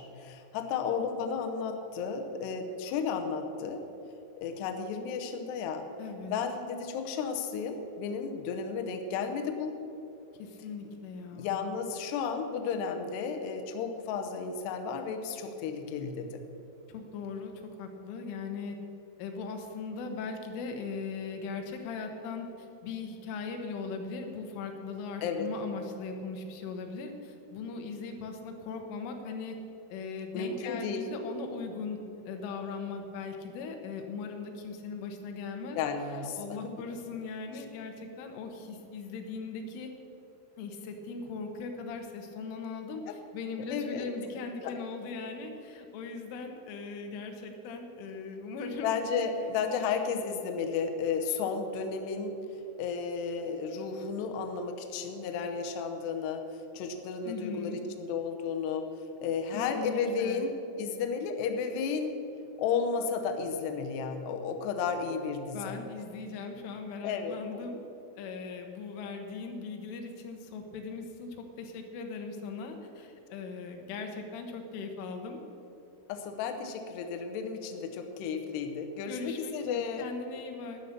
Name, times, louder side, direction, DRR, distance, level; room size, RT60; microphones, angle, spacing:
voice 1, 0.0-3.8 4.4-5.9 6.3-9.8 11.3-16.4 25.2-25.5 30.3-31.0 35.7-36.7 37.5-37.6 43.7-44.1 44.6-44.7 48.8-52.4 52.8-62.2 62.6-65.8 67.0-67.4 76.1-80.1, left 5 dB, 75° left, 5 dB, 2.8 m, -33 dB
voice 2, 6.0-6.4 10.4-11.6 16.9-17.5 17.8-18.8 19.2-29.6 29.9-32.0 32.3-35.8 36.4-39.9 40.6-49.0 49.4-49.5 57.3-57.8 59.5-60.5 65.5-67.8 68.2-75.4 79.1-80.8, left 4 dB, 90° left, 4 dB, 3.7 m, -39 dB
12.5 x 10.0 x 6.7 m, 2.9 s
omnidirectional pair, 5.5 m